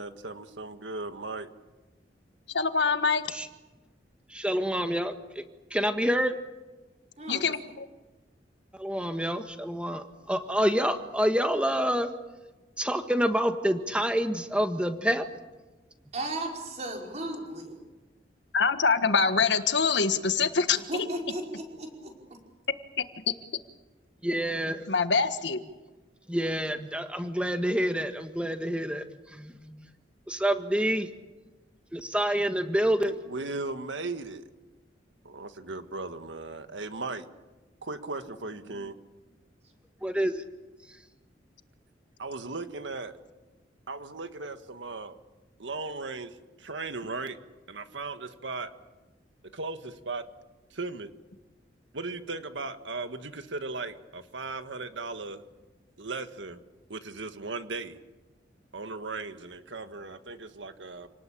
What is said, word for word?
Tell me something good, Mike. Shalom, Mike. Shalom, y'all. Can I be heard? You can. Shalom, y'all. Shalom. Uh, are y'all are y'all uh talking about the tithes of the pep? Absolutely. I'm talking about Ratatouille specifically. Yeah. My bestie. Yeah, I'm glad to hear that. I'm glad to hear that. What's up, D? Messiah in the building. Will made it. Oh, that's a good brother, man. Hey, Mike, quick question for you, King. What is it? I was looking at, I was looking at some uh, long-range training, right? And I found the spot, the closest spot to me. What do you think about, uh, would you consider like a five hundred dollar lesson, which is just one day on the range, and it covering, I think it's like a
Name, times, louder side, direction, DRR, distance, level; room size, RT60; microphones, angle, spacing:
voice 1, 0.0-1.5 33.0-34.5 35.2-37.3 37.8-38.9 42.2-43.1 43.9-45.2 45.6-47.4 47.7-48.7 49.5-50.2 50.7-51.1 51.9-55.4 56.0-56.6 56.9-58.0 58.7-61.1, right 3 dB, 85° right, 9 dB, 1.7 m, -37 dB
voice 2, 2.5-3.2 7.3-7.9 18.5-21.0 24.9-25.6, left 5 dB, 75° left, 10 dB, 1.6 m, -25 dB
voice 3, 4.3-5.4 5.7-6.4 8.8-12.1 12.8-15.3 24.2-24.9 26.3-29.1 29.3-29.8 30.3-31.1 31.9-33.1 40.0-40.4, equal, 5° right, 7 dB, 1.6 m, -27 dB
voice 4, 16.1-17.8 20.7-22.1, right 1 dB, 40° right, 1 dB, 5.2 m, -35 dB
28.5 x 19.0 x 8.6 m, 1.2 s
head